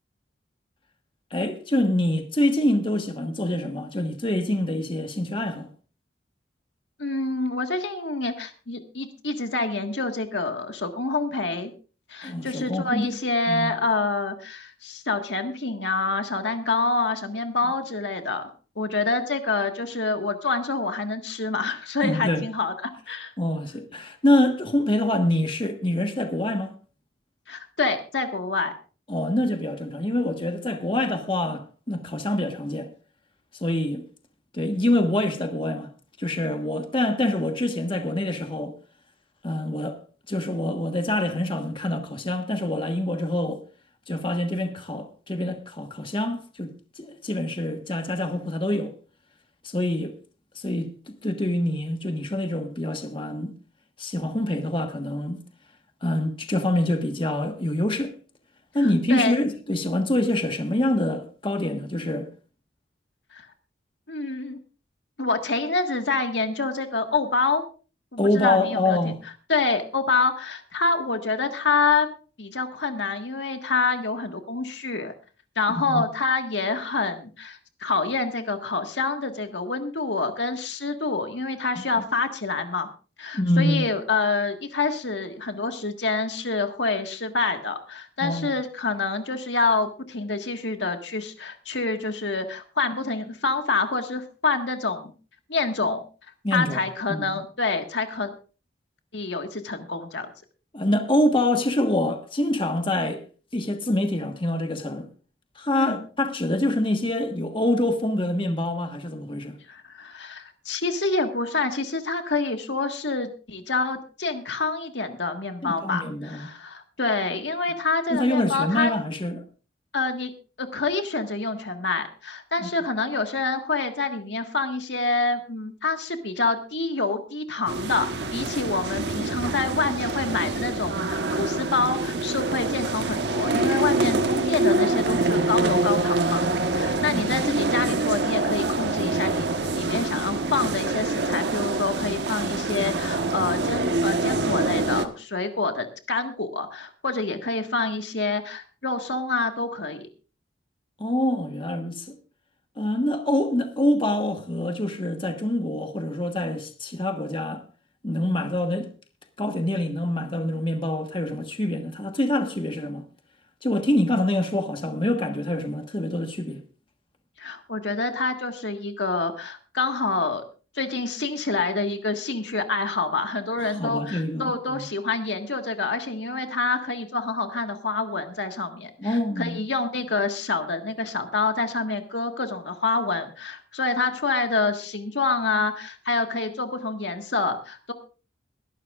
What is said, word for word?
哎，就你最近都喜欢做些什么？就你最近的一些兴趣爱好。嗯，我最近也一一一直在研究这个手工烘焙，哦，就手是做一工烘焙。些嗯。呃小甜品啊、小蛋糕啊、小面包之类的。我觉得这个就是我做完之后我还能吃嘛，所以嗯，还挺对。好的。哦，是。那烘焙的话，你是你人是在国外吗？对，在国外。哦，那就比较正常，因为我觉得在国外的话，那烤箱比较常见，所以对，因为我也是在国外嘛，就是我，但但是我之前在国内的时候，嗯，我就是我我在家里很少能看到烤箱，但是我来英国之后就发现这边烤这边的烤烤箱就基基本是家家家户户它都有，所以所以对对于你就你说那种比较喜欢喜欢烘焙的话，可能嗯这方面就比较有优势。那你平时对，对喜欢做一些什什么样的糕点呢？就是嗯，我前一阵子在研究这个欧包，我不知道欧包你有没有听。哦。对，欧包，它我觉得它比较困难，因为它有很多工序，然后嗯它也很考验这个烤箱的这个温度跟湿度，因为它需要发起来嘛。所以嗯。呃，一开始很多时间是会失败的。但是哦。可能就是要不停的继续的去去就是换不同的方法，或者是换那种面种，它才面种。可嗯。能对才可以有一次成功这样子。啊，那欧包其实我经常在一些自媒体上听到这个词儿，它嗯。它指的就是那些有欧洲风格的面包吗？还是怎么回事？其实也不算，其实它可以说是比较健康一点的面健康包吧。面包。对，因为它这个那它用的面包它，是全麦吗？还是？呃，你呃可以选择用全麦，但是可能有些人会在里面放一些，嗯，它是比较低油低糖的，比起我们平常在外面会买的那种吐司包是会健康很多，因为外面通店的那些都是高油高糖嘛。那你在自己家里做，你也可以控制一下你里面想要放的一些食材，比如说可以放一些呃坚呃坚果类的水果的干果，或者也可以放一些肉松啊，都可以。哦，原来如此。呃，那欧那欧包和就是在中国或者说在其他国家能买到那糕点店里能买到的那种面包，它有什么区别呢？它最大的区别是什么？就我听你刚才那样说，好像我没有感觉它有什么特别多的区别。我觉得它就是一个刚好最近兴起来的一个兴趣爱好吧，很多人都好吧，这个。都都喜欢研究这个，而且因为它可以做很好看的花纹在上面，可以哦。用那个小的那个小刀在上面割各种的花纹，所以它出来的形状啊，还有可以做不同颜色，都。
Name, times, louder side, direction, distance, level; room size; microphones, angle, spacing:
voice 1, 1.3-5.7 12.2-13.1 13.5-13.7 22.0-22.4 23.4-26.7 29.1-32.9 33.6-34.1 34.5-35.9 36.2-38.7 39.4-40.0 40.3-43.6 44.1-48.9 49.6-50.2 50.5-53.5 54.0-55.4 56.0-58.1 58.7-62.3 68.2-69.2 75.9-76.0 83.3-83.9 88.2-88.5 96.4-96.8 97.1-97.2 100.7-103.2 103.5-105.1 105.5-109.6 115.6-116.5 118.1-119.4 122.6-122.7 137.1-137.4 151.0-152.2 152.8-157.6 158.0-158.9 159.4-163.0 163.6-166.6 173.7-174.8 179.0-179.6, left 1 dB, 30° left, 1.4 m, -25 dB
voice 2, 7.0-11.7 12.1-18.5 18.7-23.3 27.5-28.7 59.1-59.3 63.3-63.4 64.1-64.6 65.2-67.6 68.1-69.0 69.5-72.1 72.4-75.1 75.5-82.9 83.2-95.1 95.5-96.0 96.5-98.3 99.1-100.3 105.7-106.0 109.7-118.9 119.9-120.3 120.6-136.4 136.7-139.4 139.7-150.0 167.4-170.4 170.7-187.9, left 3 dB, 80° left, 1.7 m, -27 dB
sound 1, 127.7-145.1, right 2 dB, 70° right, 1.2 m, -25 dB
22.0 x 12.0 x 2.5 m
head